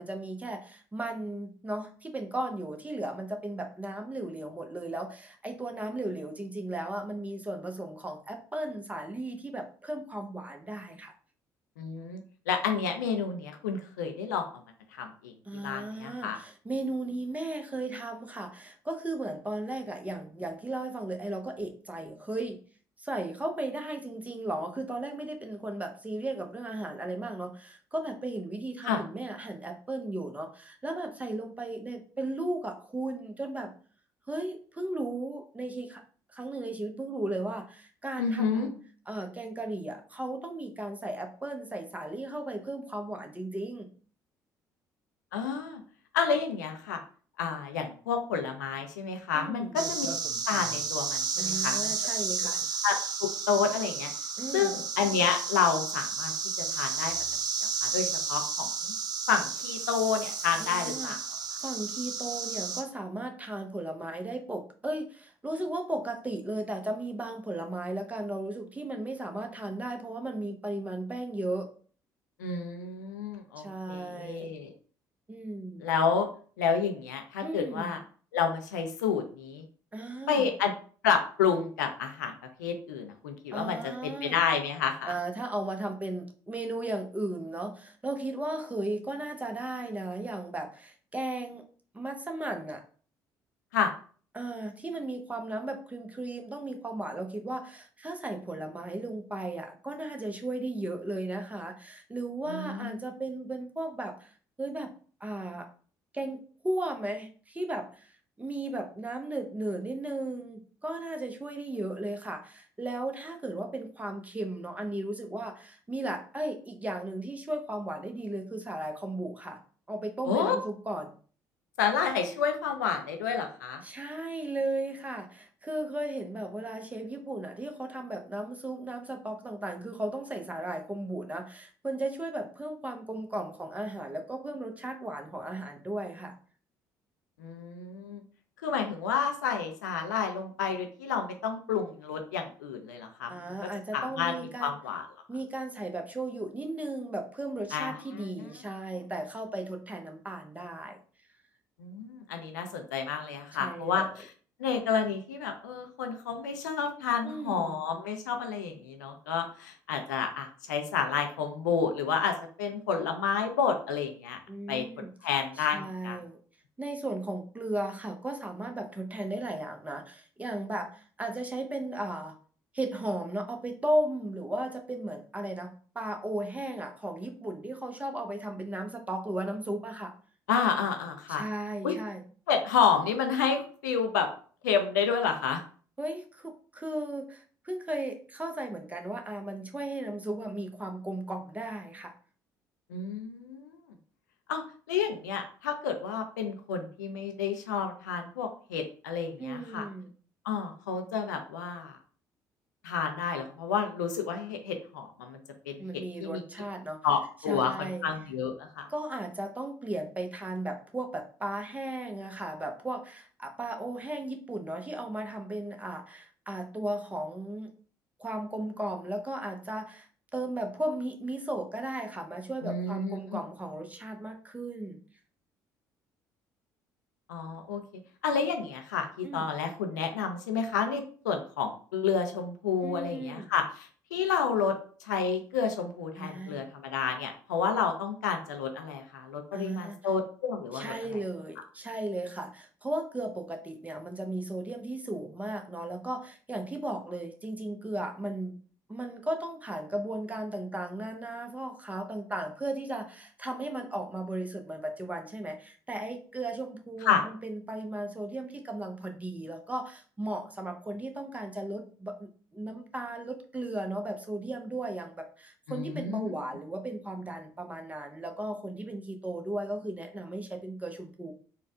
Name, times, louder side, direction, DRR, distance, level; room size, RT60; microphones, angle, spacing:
voice 1, 0.0-11.1 15.4-22.6 23.0-33.7 34.3-36.0 36.3-43.9 49.3-49.8 51.4-52.6 54.4-54.8 60.6-61.1 61.6-71.7 73.6-74.5 75.3-75.9 77.4-77.9 79.9-80.5 83.5-84.4 85.0-91.6 91.9-92.8 94.3-104.9 105.2-105.7 106.1-119.6 119.9-121.2 123.8-136.3 143.3-144.8 145.3-151.0 153.5-154.2 157.2-157.8 164.5-165.1 165.5-166.4 166.8-172.4 172.7-180.1 181.3-182.2 186.0-192.1 199.4-200.1 205.8-207.0 207.5-208.1 208.9-217.7 218.2-220.1 220.3-225.0 229.2-229.5 232.8-233.5 236.2-236.6 239.5-240.1 240.7-248.6 248.9-271.3, right 1 dB, 15° right, 4 dB, 0.9 m, -36 dB
voice 2, 11.8-14.5 14.9-15.3 15.6-16.4 28.8-29.0 38.2-38.7 45.3-45.8 46.1-47.0 47.4-50.1 50.5-51.9 52.8-54.1 54.5-56.3 56.7-57.1 57.8-58.9 59.3-61.2 72.4-74.7 75.8-76.3 76.6-78.0 78.3-79.6 80.3-80.7 81.0-82.3 82.6-85.1 93.7-93.9 102.5-102.9 120.3-120.6 121.8-123.8 137.4-138.2 138.6-143.3 143.9-145.1 147.7-148.3 151.8-154.0 154.6-164.4 164.7-164.8 165.2-166.2 180.5-181.4 181.8-181.9 182.5-184.3 184.6-185.6 192.9-193.8 194.5-199.8 200.5-202.0 202.8-205.4 205.7-205.8 206.2-206.4 207.0-208.9 222.6-223.4 227.3-227.8 228.2-234.8 235.0-240.9 257.1-257.2 265.7-266.3, left 6 dB, 75° left, 5 dB, 0.5 m, -30 dB
Male Cicada Close Up Mating Calls with Chorus in Background, 49.8-62.8, right 5 dB, 45° right, 0.6 m, -32 dB
4.0 x 2.3 x 3.5 m, 0.42 s
figure-of-eight pair, 50°, 10 cm